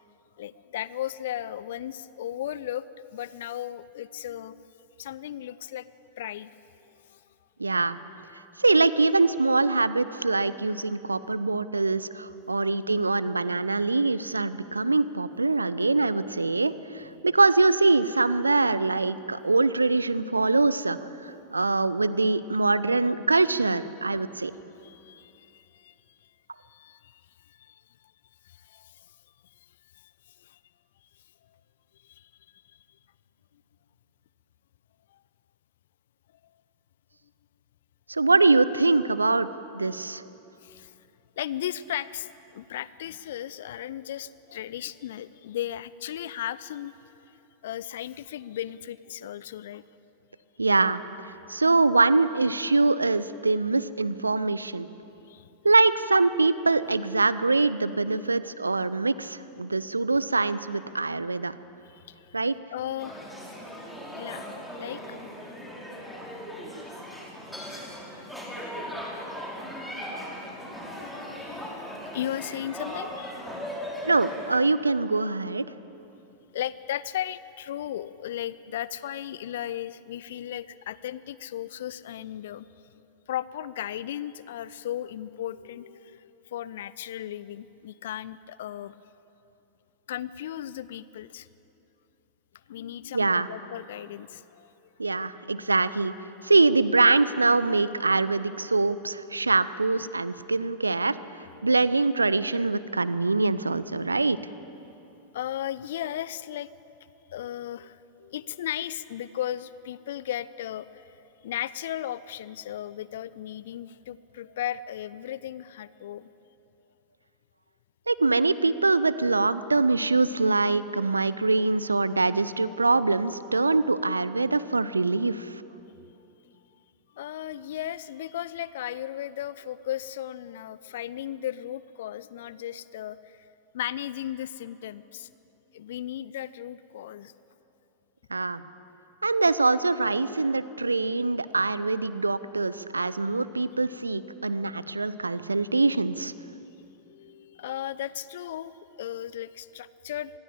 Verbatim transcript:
Like that was uh, once overlooked, but now it's uh, something looks like pride. Yeah. See, like even small habits like using copper bottles or eating on banana leaves are becoming popular again, I would say. Because you see, somewhere like old tradition follows uh, uh, with the modern culture, I would say. So, what do you think about this? Like these prax- practices aren't just traditional; they actually have some uh, scientific benefits also, right? Yeah. So, one issue is the misinformation. Like some people exaggerate the benefits or mix the pseudoscience with Ayurveda, right? Uh, la- like you were saying something. No, uh, you can go ahead. Like that's very true. Like that's why like we feel like authentic sources and uh, proper guidance are so important for natural living. We can't uh, confuse the peoples. We need some Yeah, proper guidance. yeah, exactly. See, the brands now make Ayurvedic soaps, shampoos, and skincare, blending tradition with convenience, also, right? Uh, yes, like uh, it's nice because people get uh, natural options uh, without needing to prepare everything at home. Like many people with long term issues like migraines or digestive problems turn to Ayurveda for relief. Uh, yes, because like Ayurveda focus on uh, finding the root cause, not just uh, managing the symptoms. We need that root cause. Ah. And there's also rise in the trained Ayurvedic doctors as more people seek a natural consultations. Uh, that's true. Uh, like structured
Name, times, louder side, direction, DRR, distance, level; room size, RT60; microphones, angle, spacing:
voice 1, 0.4-2.9 3.1-4.6 5.0-5.9 6.2-6.5 6.8-7.2 12.4-12.6 24.8-26.2 26.6-27.2 27.5-27.8 28.4-29.0 29.9-30.1 30.4-30.6 32.0-32.3 40.6-40.9 41.4-47.1 47.6-49.8 51.4-51.6 53.5-53.6 55.2-55.5 61.1-61.3 61.8-62.4 62.7-65.2 65.6-65.8 66.1-66.2 68.5-69.3 70.2-71.8 72.1-73.5 73.7-74.0 76.5-82.7 83.3-88.9 90.1-91.5 92.7-94.7 95.5-95.7 100.4-100.7 101.5-101.7 105.3-106.7 107.3-111.1 111.4-116.3 127.1-133.5 133.7-135.3 135.7-137.3 147.1-150.4, left 11 dB, 60° left, 18 dB, 0.6 m, -36 dB
voice 2, 7.6-8.0 8.6-21.0 21.2-24.5 38.1-39.5 39.7-40.2 50.6-51.0 51.5-54.9 55.6-61.6 62.3-62.5 74.0-75.7 93.1-93.5 95.0-96.1 96.4-101.2 101.6-104.4 118.1-125.5 138.3-138.6 139.2-146.3, right 3 dB, 80° right, 16 dB, 0.7 m, -23 dB
Bar Atmos, 63.0-74.6, equal, ahead, 4.9 m, -38 dB
25.5 x 20.0 x 7.4 m, 2.9 s
figure-of-eight pair, 90°, 0 cm